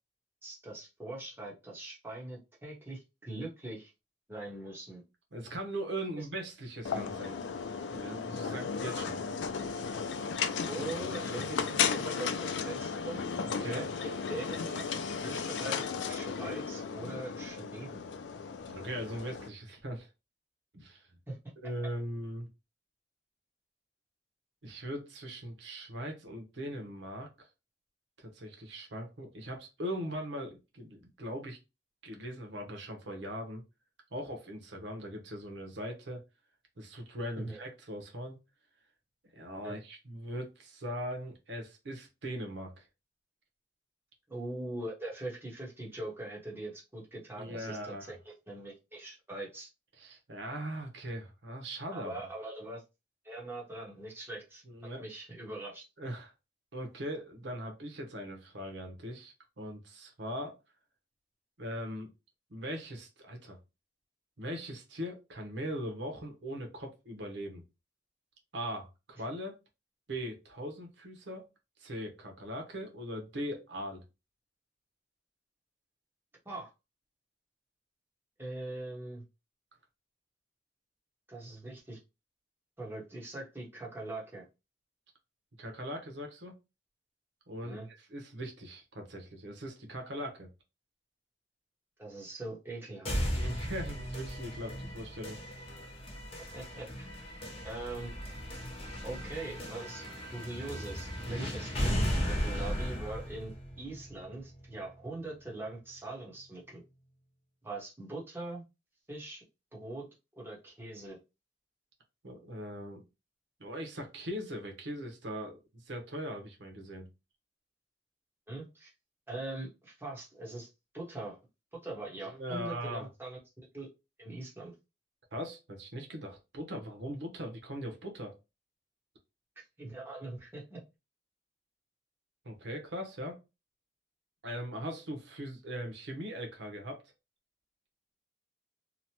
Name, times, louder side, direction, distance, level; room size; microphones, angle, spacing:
voice 1, 0.4-3.9 4.3-5.0 6.2-6.3 10.7-13.2 13.6-14.8 15.2-18.0 21.3-21.4 37.4-37.6 39.6-39.8 44.3-49.7 51.9-52.8 53.2-54.6 55.0-55.9 76.4-76.7 78.4-79.2 81.3-82.0 82.8-84.5 87.6-87.9 92.0-93.1 96.5-97.1 97.6-98.1 99.0-106.8 107.6-108.6 109.1-109.4 109.7-110.1 110.4-111.2 118.5-118.9 119.3-120.7 120.9-121.4 121.8-123.9 124.2-124.7 129.8-130.8, right 2 dB, 15° right, 0.9 m, -42 dB
voice 2, 5.3-7.4 7.9-9.2 13.5-13.8 18.7-20.1 20.7-21.1 21.6-22.5 24.6-27.3 28.2-31.6 32.0-33.6 34.1-36.2 36.8-38.4 39.3-42.8 47.4-48.1 50.0-52.2 54.7-55.0 56.0-56.3 56.7-60.6 61.6-62.1 62.5-63.6 64.4-67.6 68.5-69.6 70.1-71.4 71.8-74.0 85.6-86.6 87.5-87.8 88.1-90.5 93.3-95.4 101.2-101.5 112.2-113.1 113.6-115.6 115.9-117.1 122.2-123.1 125.3-128.3 132.4-133.4 134.4-137.0, equal, 90° right, 0.8 m, -40 dB
sound 1, 6.9-19.5, left 6 dB, 80° left, 0.3 m, -35 dB
sound 2, 93.0-105.0, equal, 35° left, 0.7 m, -36 dB
3.0 x 2.1 x 2.8 m
head